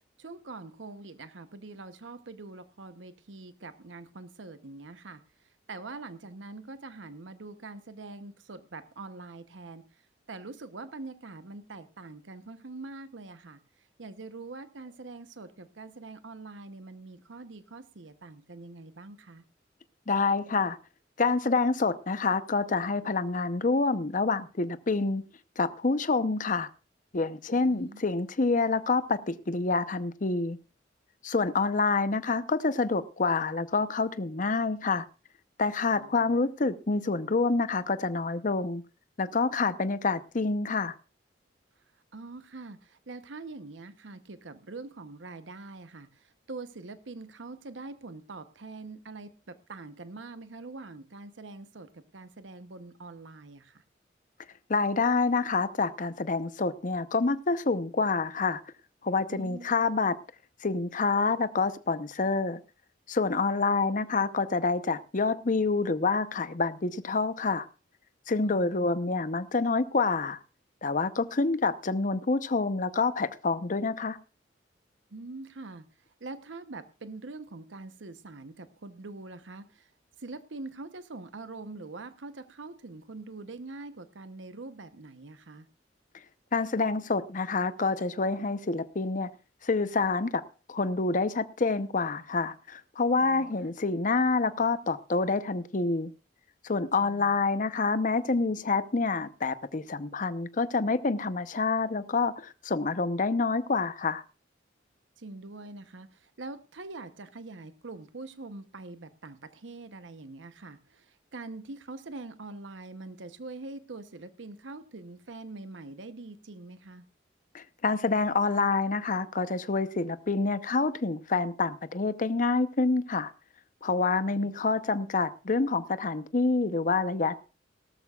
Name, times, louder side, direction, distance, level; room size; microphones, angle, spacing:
voice 1, 0.2-10.0 10.3-13.6 14.0-19.4 27.6-28.0 35.9-36.3 42.1-53.8 59.3-59.7 68.4-68.9 75.1-75.8 76.2-79.9 80.2-85.7 93.2-93.8 97.0-97.3 105.2-117.1 124.3-124.5, right 3 dB, 85° right, 0.9 m, -44 dB
voice 2, 20.1-20.8 21.2-25.2 25.6-26.7 27.1-30.6 31.2-35.0 35.6-38.8 39.2-40.9 54.7-58.6 59.0-60.1 60.6-62.6 63.1-67.7 68.3-70.4 70.8-74.2 86.5-89.3 89.6-90.4 90.7-96.1 96.6-104.2 117.5-123.3 123.8-127.4, left 3 dB, 45° left, 0.8 m, -27 dB
18.0 x 13.0 x 2.4 m
head